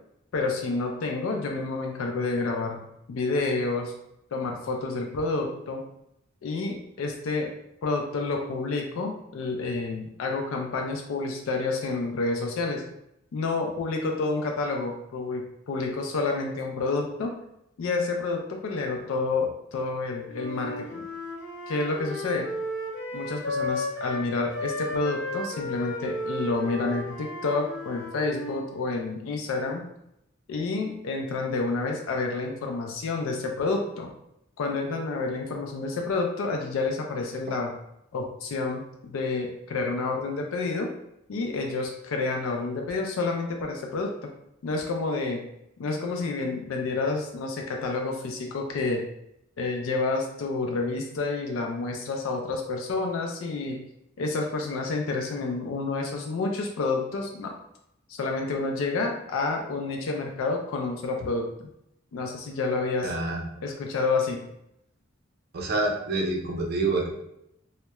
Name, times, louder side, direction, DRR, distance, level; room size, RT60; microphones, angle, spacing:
voice 1, 0.3-2.8 3.1-3.9 4.3-5.9 6.4-7.5 7.8-12.8 13.3-17.4 17.8-21.0 21.7-22.5 23.1-29.9 30.5-34.1 34.6-37.7 38.1-40.9 41.3-44.3 44.6-45.4 45.8-49.0 49.6-53.8 54.2-57.5 58.1-61.7 62.1-63.1 63.6-64.4, left 3 dB, 85° left, 2 dB, 0.4 m, -29 dB
Wind instrument woodwind instrument, 20.3-28.6, left 1 dB, 55° left, 0.7 m, -34 dB
voice 2, 63.0-63.5 65.5-67.1, right 2 dB, 50° right, 0 dB, 0.5 m, -27 dB
2.8 x 2.1 x 2.2 m, 0.79 s
head